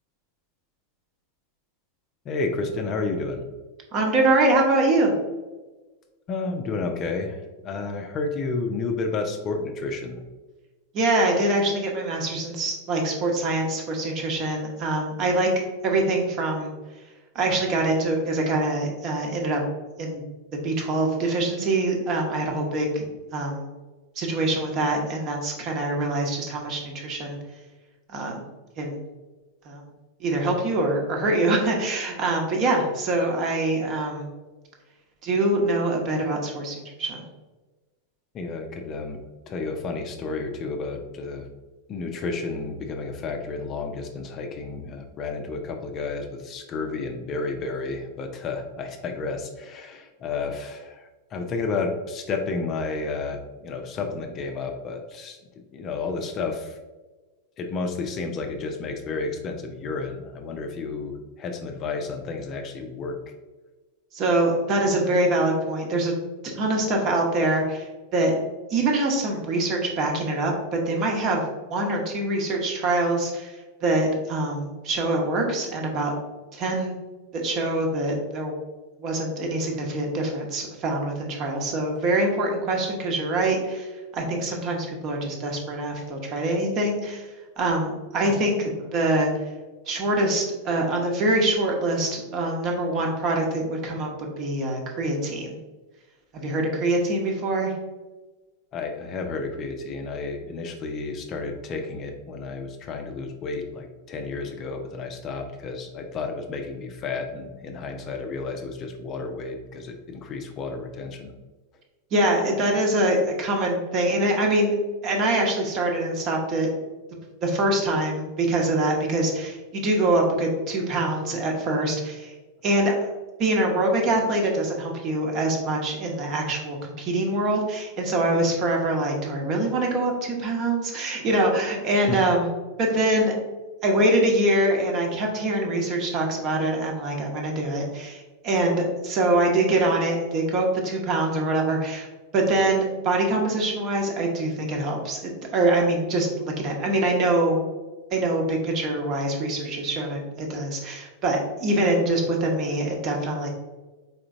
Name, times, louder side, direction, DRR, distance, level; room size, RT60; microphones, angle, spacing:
voice 1, 2.2-3.4 6.3-10.2 38.3-39.2 39.5-41.5 41.9-56.8 57.6-63.2 98.7-111.3 132.1-132.2, left 3 dB, 30° left, 4 dB, 0.5 m, -31 dB
voice 2, 3.9-5.1 10.9-16.7 17.3-19.6 20.0-20.2 20.5-23.1 23.3-23.7 24.2-27.4 28.1-28.4 28.8-29.0 29.6-29.8 30.2-34.3 35.2-37.2 64.1-66.1 66.4-68.4 68.7-71.4 71.7-76.2 76.5-76.9 77.3-78.6 79.0-87.3 87.6-89.3 89.9-95.6 96.3-97.7 112.1-114.7 115.0-116.7 117.4-122.3 122.6-122.9 123.4-132.5 132.8-133.4 133.8-142.1 142.3-147.6 148.1-153.5, right 2 dB, 35° right, 1 dB, 0.9 m, -24 dB
4.2 x 3.8 x 2.5 m, 1.2 s
figure-of-eight pair, 90°, 0 cm